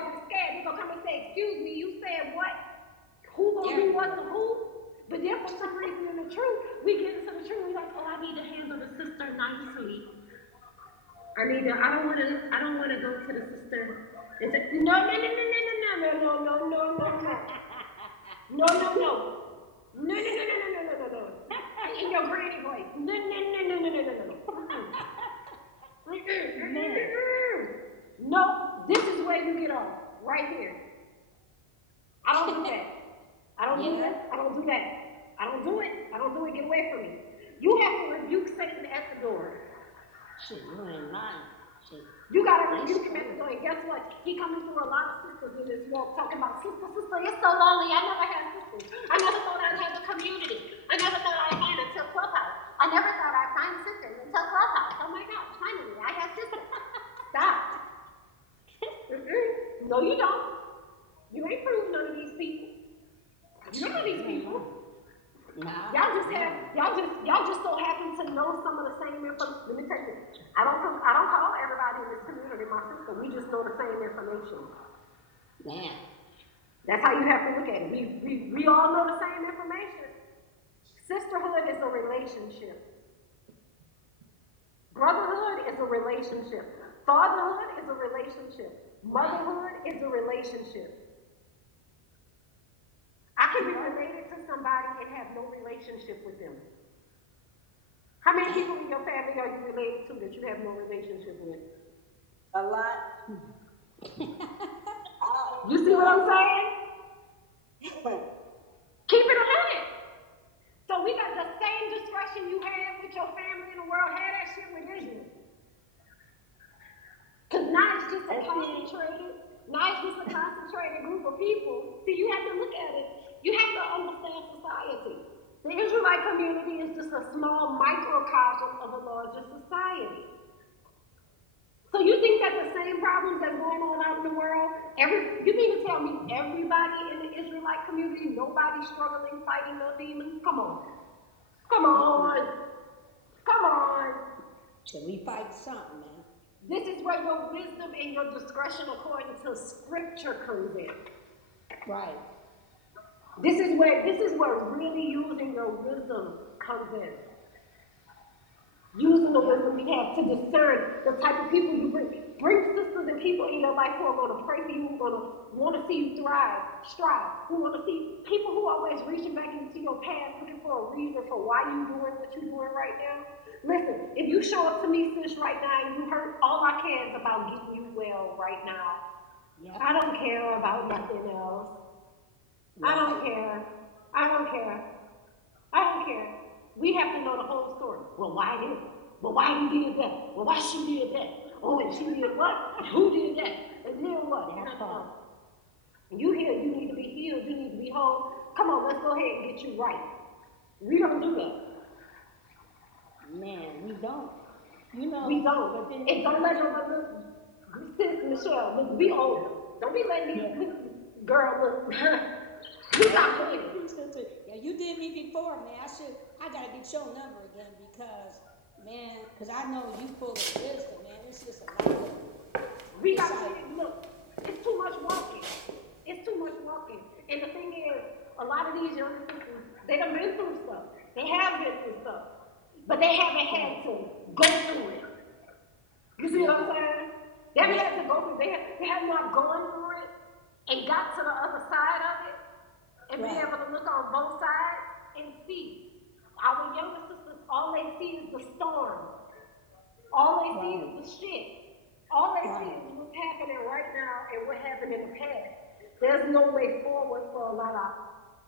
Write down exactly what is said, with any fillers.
scared they're gonna come and say, excuse me, you said what? Who gonna yeah. do what to who? But then for some reason in the truth, we get into the truth, we're like, oh, I need to handle the sister nicely. I need to, I don't wanna, I don't wanna go to the sister and say, no, no, no, no, no, no, no, no, no, no, no, no, no, no, no, no, no, no, no, no, no, no, no, no, in your granny voice, no, no, no, no, no, no, no, no, no, this is where you get off, right here. I don't do that. I don't yeah. do that. I don't do that. I don't do it. I don't do it. Get away from me. You have to rebuke Satan at the door. Shit, you ain't lying. Shit. You gotta rebuke him at the door. And guess what? He coming through a lot of sisters in this walk talking about, sister, sister, it's so lonely. I never had sisters. I never thought I'd have a community. I never thought I'd find it until Clubhouse. I never thought I'd find sisters until Clubhouse. Oh my gosh, finally, I have sisters. Stop. No, you don't. You ain't proved none of these people. You don't know these people. Nah. Y'all just have y'all just y'all just so happen to know some of the same information. Let me tell you, I don't I don't call everybody in this community my sister. We just know the same information. Man. That's how you have to look at it. We we we all know the same information. Sisterhood is a relationship. Brotherhood is a relationship. Fatherhood is a relationship. Motherhood is a relationship. I can be related to somebody and have no relationship with them. How many people in your family are you related to that you have no relationship with? A lot. You see what I'm saying? Keep it a hundred. So we got the same discretion you have with your family in the world, have that shit with Israel. Because now it's just a concentrated, now it's just a concentrated group of people. See, you have to look at it. You have to understand society. The Israelite community is just a small microcosm of a larger society. So you think that the same problems that's going on out in the world, every you mean to tell me everybody in the Israelite community, nobody struggling, fighting no demons? Come on. Come on. Come on. Can we fight something, man? This is where your wisdom and your discretion according to scripture comes in. Right. This is where this is where really using your wisdom comes in. Using the wisdom we have to discern the type of people you bring. Bring sisters and people in your life who are going to pray for you, who are going to want to see you thrive, strive, who want to see people who are always reaching back into your past looking for a reason for why you're doing what you're doing right now. Listen, if you show up to me, sis, right now and you hurt, all I care is about getting you well right now. Yeah. I don't care about nothing else. I don't care. I don't care. I don't care. We have to know the whole story. Well, why did it? Well, why he did that? Well, why she did that? Oh, and she did what? And who did that? And then what? And you hear you need to be healed. You need to be whole. Come on, let's go ahead and get you right. We don't do that. Man, we don't. You know. We don't. But then and don't let your sis Michelle, look, be older. Don't be letting these yeah. girl look. Yeah, you did me before, man. I should, I gotta get your number again because, man, because I know you full of wisdom, man. It's just a lot of. We got to look. It's too much walking. It's too much walking. And the thing is, a lot of these young people, they done been through stuff. They have been through stuff, but they haven't had to go through it. You see what I'm saying? They haven't had to go through. They have, they have not gone through it and got to the other side of it. And right. be able to look on both sides and see. Our younger sisters, all they see is the storm. All they right. see is the shit. All they right. see is what's happening right now and what happened in the past. There's no way forward for a lot of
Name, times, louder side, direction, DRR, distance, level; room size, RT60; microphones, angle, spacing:
voice 1, 0.0-2.6 3.2-4.6 5.1-10.0 10.3-10.4 10.8-10.9 11.2-13.5 13.7-17.4 18.5-19.2 19.9-21.4 21.8-24.4 24.7-24.8 26.1-27.7 28.2-29.9 30.2-30.8 32.2-32.8 33.6-34.9 35.4-41.1 42.0-52.5 52.8-56.5 57.3-57.6 59.3-59.5 59.8-60.4 61.3-62.7 63.6-64.6 65.9-70.1 70.5-74.9 76.8-80.1 81.1-82.8 84.9-88.7 89.0-90.9 93.4-96.6 98.2-101.6 105.6-106.7 109.1-109.8 110.9-115.2 116.8-117.1 117.5-119.3 119.7-123.0 123.4-125.2 125.6-129.4 129.7-130.2 131.9-140.8 141.7-142.5 143.5-144.2 146.6-149.6 149.9-151.0 153.3-156.3 156.6-157.2 158.9-162.1 162.4-165.2 165.5-179.0 179.8-181.7 182.8-183.7 184.1-184.8 185.7-186.3 186.8-188.8 189.2-192.5 192.8-193.5 193.8-195.0 196.1-200.0 200.8-202.2 203.2-203.3 204.7-204.8 205.2-205.7 206.1-207.0 207.7-209.6 209.8-210.9 211.2-212.3 212.5-213.7 222.9-223.9 224.4-225.5 226.1-227.0 227.3-228.1 228.4-230.8 231.2-232.3 232.9-235.1 236.2-237.1 237.5-240.1 240.7-242.4 243.1-244.8 245.1-245.7 246.4-247.0 247.3-249.5 250.0-250.9 251.2-251.4 252.1-255.5 255.8-257.9, left 4 dB, 60° left, 7 dB, 1.1 m, -28 dB
voice 2, 3.6-4.2 5.4-5.5 17.0-18.9 20.1-20.6 21.5-22.1 24.7-25.9 26.6-27.1 32.3-32.4 33.7-34.1 40.4-41.5 41.8-42.1 42.7-43.4 56.5-57.5 58.7-58.9 63.7-64.7 65.5-66.7 69.4-69.5 75.6-76.0 89.1-89.5 93.6-94.0 98.5-98.7 103.3-103.4 104.0-105.0 136.2-136.3 141.9-142.3 144.9-146.2 151.9-152.2 159.4-159.6 179.6-179.8 182.8-183.2 191.9-192.8 194.5-195.1 203.2-204.3 204.9-205.4 205.7-206.1 206.4-206.9 208.9-209.0 210.3-210.5 213.0-218.4 218.8-222.3 223.1-223.5 233.5-233.8 236.3-236.8 237.6-238.0 243.2-243.5 250.5-250.9 252.4-252.8, right 1 dB, 5° left, 4 dB, 0.6 m, -38 dB
voice 3, 102.5-103.0 105.2-106.5 107.8-108.2 118.3-118.9 120.3-120.4 180.9-181.0, right 2 dB, 55° right, 4 dB, 0.9 m, -31 dB
sound 1, 219.8-226.1, right 4 dB, 35° right, 0.5 m, -35 dB
12.5 x 5.9 x 5.5 m, 1.4 s
omnidirectional pair, 1.1 m